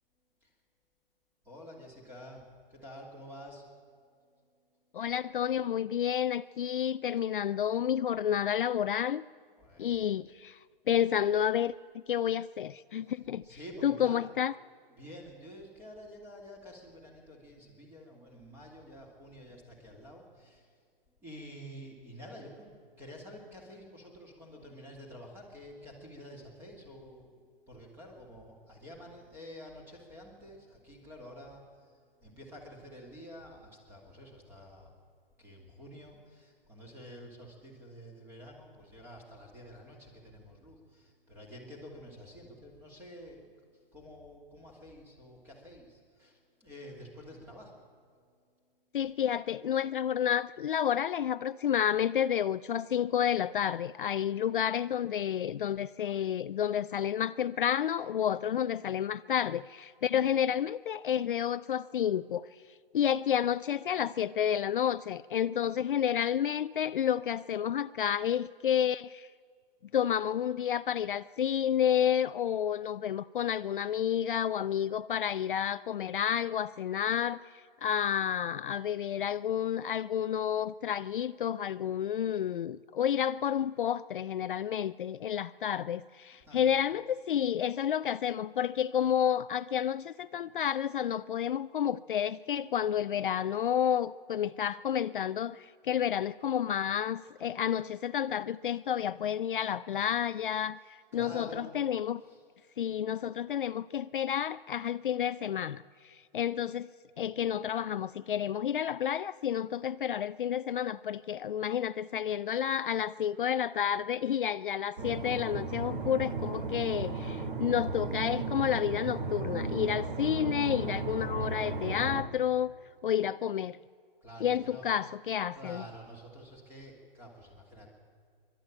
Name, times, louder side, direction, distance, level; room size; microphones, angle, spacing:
voice 1, 1.4-3.7 9.5-9.9 13.0-13.2 13.4-14.2 15.0-20.7 21.1-34.9 35.4-43.5 43.9-47.7 86.5-86.7 101.1-101.8 102.3-102.4 124.2-124.9 125.5-127.9, equal, 10° right, 2.9 m, -49 dB
voice 2, 4.9-9.2 9.8-10.6 10.9-13.4 13.8-14.5 48.9-62.5 62.9-69.3 69.9-77.4 77.8-102.2 102.8-106.9 107.2-122.7 123.0-123.8 124.4-125.8, left 9 dB, 60° left, 0.4 m, -30 dB
sound 1, 115.0-122.2, right 3 dB, 60° right, 2.4 m, -35 dB
25.0 x 12.0 x 8.9 m
hypercardioid pair, 165°, 29 cm